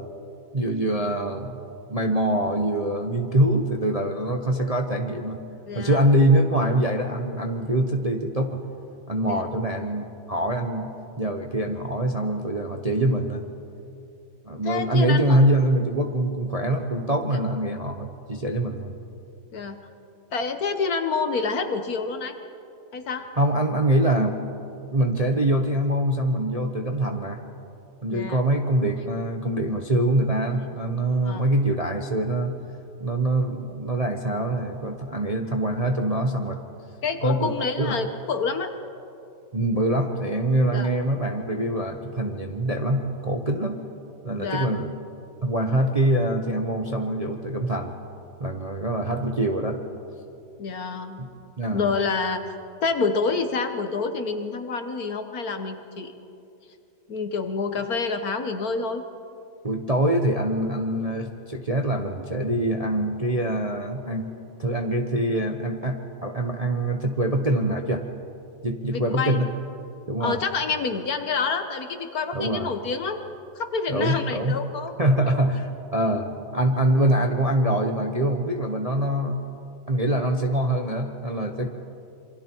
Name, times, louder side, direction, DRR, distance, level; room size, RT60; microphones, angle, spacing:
voice 1, 0.5-1.6 1.9-5.4 5.7-8.6 9.1-13.4 14.4-18.9 23.3-24.4 24.9-27.4 28.0-32.6 33.0-36.6 37.2-38.1 39.5-43.8 44.2-45.0 45.4-47.9 48.4-49.8 51.2-51.3 51.6-51.9 59.6-64.2 64.6-68.1 68.6-69.5 70.1-70.4 72.3-72.7 73.9-74.6 75.0-79.4 79.9-81.7, right 1 dB, 25° right, 4 dB, 0.8 m, -24 dB
voice 2, 5.7-6.0 9.2-9.4 14.6-15.4 19.5-19.8 20.3-22.3 22.9-23.3 28.1-28.4 31.2-31.4 37.0-38.7 40.7-40.9 44.4-44.7 50.6-51.2 51.7-52.6 52.8-56.3 57.1-59.0 68.9-69.4 70.2-73.2 73.5-74.9, left 4 dB, 55° left, 8 dB, 1.5 m, -27 dB
27.5 x 24.5 x 4.6 m, 2.7 s
omnidirectional pair, 2.0 m